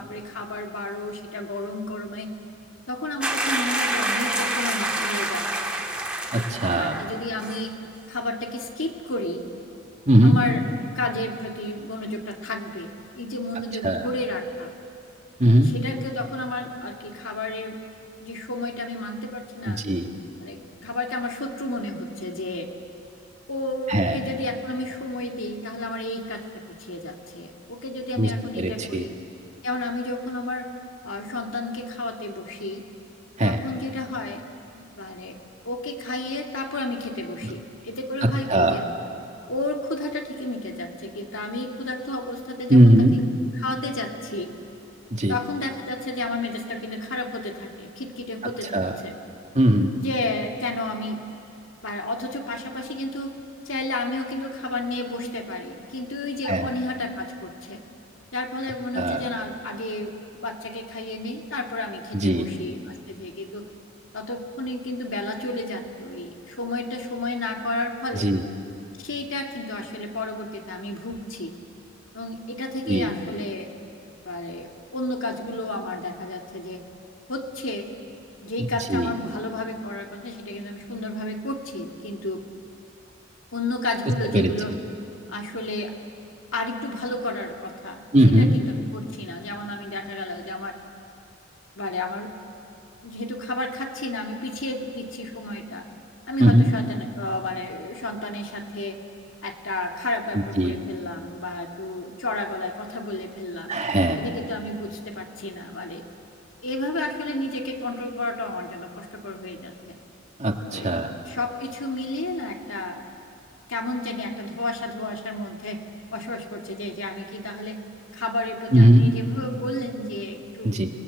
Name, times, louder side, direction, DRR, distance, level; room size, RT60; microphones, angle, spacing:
voice 1, 0.0-2.3 2.9-5.7 6.7-7.8 8.1-9.4 10.2-10.6 11.0-12.9 13.1-14.7 15.5-17.8 18.2-19.8 20.4-22.7 23.5-26.4 26.8-29.1 29.6-30.7 31.0-32.8 33.4-34.4 34.7-35.4 35.7-38.8 39.5-43.0 43.5-44.5 45.3-49.2 50.0-51.2 51.8-53.3 53.7-57.8 58.3-60.1 60.4-63.7 64.1-68.3 69.0-71.5 72.1-73.7 74.2-76.8 77.3-77.9 78.4-82.4 83.5-84.7 85.3-85.9 86.5-88.0 88.4-90.8 91.8-92.3 93.0-95.9 96.3-99.0 99.4-103.8 104.2-106.0 106.6-109.9 110.7-110.9 111.3-113.0 113.7-115.8 116.1-117.8 118.1-120.8, left 2 dB, 85° left, 2 dB, 2.4 m, -31 dB
sound 1, 3.2-7.1 7.4-7.6, right 1 dB, 5° right, 1.8 m, -27 dB
voice 2, 6.3-7.0 10.1-10.4 13.8-14.0 15.4-15.7 19.7-20.1 23.9-24.2 28.2-28.3 28.6-29.1 33.4-33.6 37.4-37.5 38.5-38.8 42.7-43.1 45.1-45.4 48.7-48.9 49.6-49.9 56.5-56.7 58.9-59.3 62.1-62.5 68.1-68.4 72.9-73.1 78.6-79.1 84.3-84.5 88.1-88.5 96.4-96.7 100.6-100.8 103.7-104.2 110.4-111.1 118.7-119.0 120.6-120.9, right 1 dB, 35° right, 4 dB, 1.8 m, -19 dB
30.0 x 19.5 x 7.9 m, 2.5 s
head